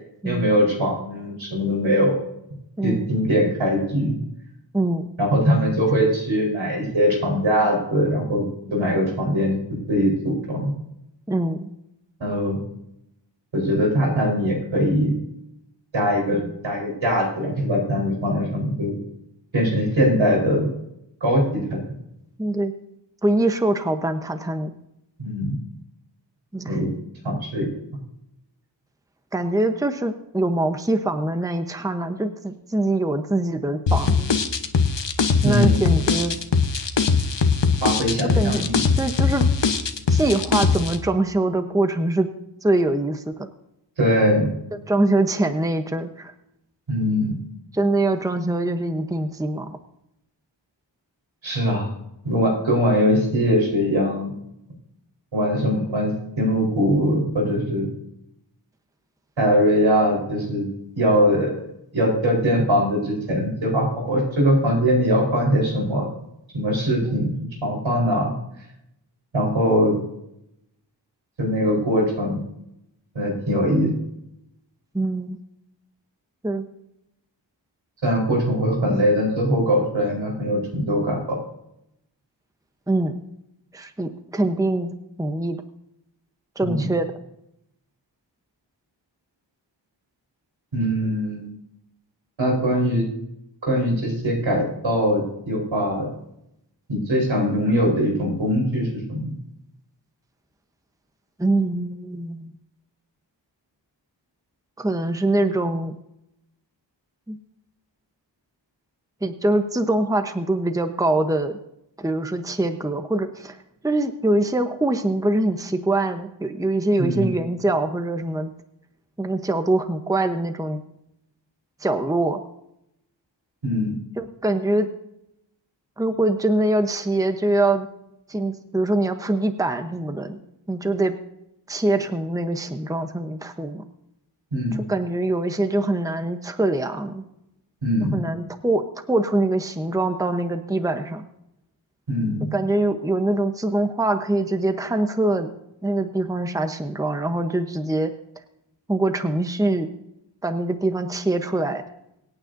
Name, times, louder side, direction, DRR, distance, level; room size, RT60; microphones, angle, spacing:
voice 1, 0.2-2.2 2.8-4.2 5.2-10.7 12.2-12.6 13.5-15.1 15.9-19.0 19.5-20.7 21.2-21.8 25.2-25.6 26.7-26.9 27.2-27.7 35.4-35.8 37.8-38.8 44.0-44.5 46.9-47.3 51.4-51.9 52.2-54.3 55.3-57.9 59.4-60.7 60.9-61.5 61.9-66.1 66.5-67.3 67.6-68.3 69.3-70.0 71.4-72.4 73.1-73.9 78.0-81.4 86.6-86.8 90.7-91.5 92.4-93.1 93.6-96.1 96.9-99.3 117.0-117.3 123.6-124.0 134.5-134.8 137.8-138.1 142.1-142.5, equal, 85° right, -1 dB, 4.4 m, -21 dB
voice 2, 2.8-3.1 4.7-5.1 11.3-11.7 16.3-16.5 22.4-22.7 23.2-24.7 26.5-26.8 29.3-34.3 35.4-36.4 38.3-38.6 39.0-39.5 40.1-42.3 42.6-43.5 44.9-46.3 47.7-49.8 67.0-67.2 74.9-75.4 76.4-76.7 82.9-83.1 83.7-84.9 85.2-85.6 86.6-87.1 101.4-102.5 104.8-105.9 107.3-107.4 109.2-111.6 112.0-113.6 113.8-118.5 119.2-120.8 121.8-122.4 124.2-124.9 126.0-127.9 128.3-130.4 130.7-131.1 131.7-133.8 134.7-137.2 138.1-141.2 142.5-145.5 145.8-148.1 148.9-149.9 150.4-151.8, right 2 dB, 10° right, 7 dB, 0.9 m, -23 dB
sound 1, 33.9-41.0, left 5 dB, 70° left, 1.1 m, -21 dB
24.5 x 9.0 x 2.7 m, 0.81 s
wide cardioid pair, 85°, 45 cm